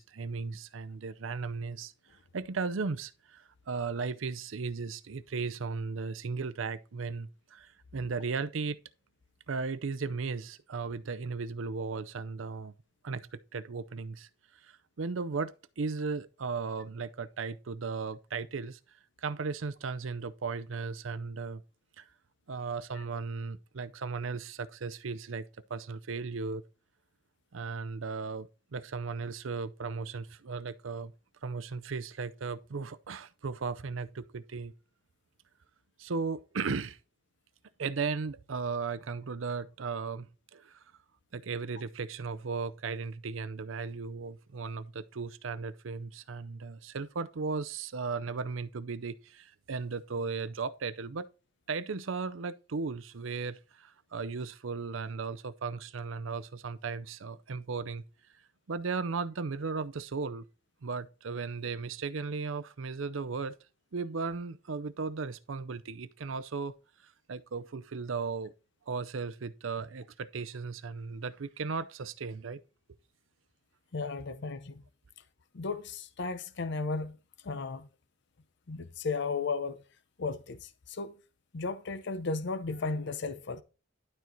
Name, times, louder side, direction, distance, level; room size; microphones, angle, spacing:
voice 1, 0.0-1.9 2.3-8.8 9.5-12.7 13.0-14.3 14.6-18.8 19.2-21.6 22.0-22.1 22.5-26.6 27.5-31.1 31.4-34.7 36.0-37.0 37.8-40.8 41.3-51.3 51.7-58.0 58.7-60.4 60.8-63.6 63.9-66.7 67.0-68.5 68.9-72.6, right 4 dB, 80° right, 0.6 m, -36 dB
voice 2, 73.9-74.8 75.5-77.2 77.4-77.9 78.7-79.8 80.2-81.2 81.5-83.6, left 4 dB, 60° left, 0.7 m, -35 dB
12.0 x 4.5 x 4.0 m
head